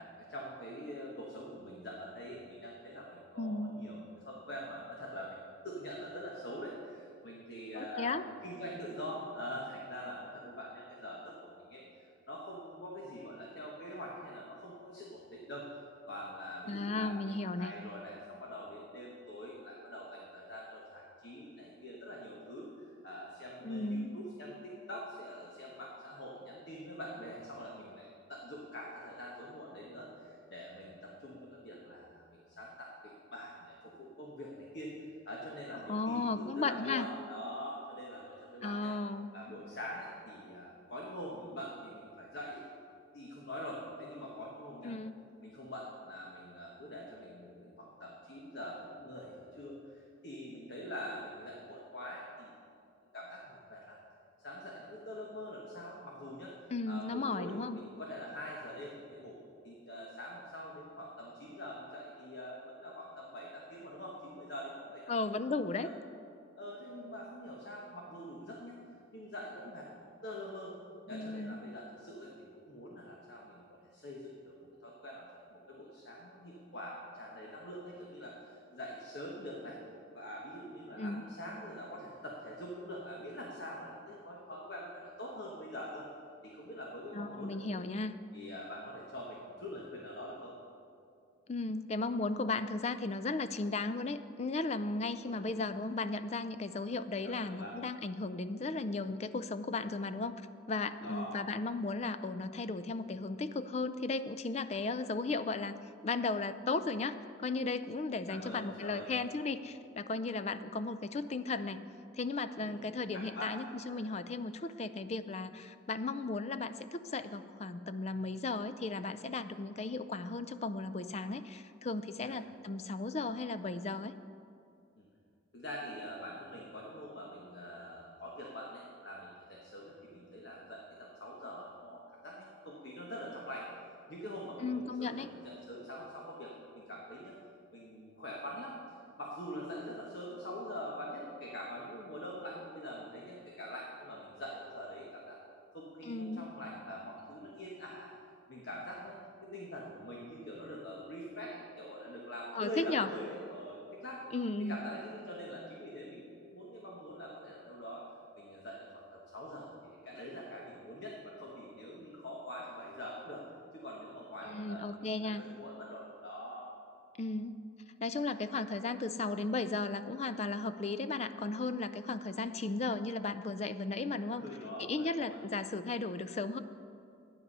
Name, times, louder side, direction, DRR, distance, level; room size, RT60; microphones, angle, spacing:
voice 1, 0.0-5.4 5.6-15.7 16.1-34.9 35.2-38.9 39.3-42.6 43.1-44.9 45.4-52.6 53.1-54.0 54.4-56.5 56.9-65.9 66.6-68.8 69.1-69.9 70.2-70.8 71.1-74.5 74.8-79.8 80.1-86.1 86.4-88.0 88.3-90.5 95.1-95.6 97.2-97.8 101.0-101.3 108.3-109.1 112.6-112.8 113.1-114.1 122.3-122.4 125.0-125.1 125.5-133.7 134.1-137.4 137.7-138.8 139.2-145.4 145.7-148.1 148.5-154.2 154.6-158.1 158.4-163.4 163.7-166.8 174.3-175.4, equal, 60° left, -2 dB, 1.3 m, -45 dB
voice 2, 3.4-3.7 7.8-8.2 16.7-17.7 23.6-24.2 35.9-37.1 38.6-39.3 44.8-45.1 56.7-57.8 65.1-65.9 71.1-71.6 81.0-81.3 87.1-88.2 91.5-100.4 100.7-105.8 106.0-111.8 112.1-124.1 134.6-135.3 146.0-146.5 152.5-153.1 154.3-154.8 164.5-165.4 167.2-167.6 168.0-174.5 174.8-176.6, left 3 dB, 35° left, 13 dB, 0.4 m, -35 dB
12.5 x 9.5 x 5.5 m, 2.5 s
head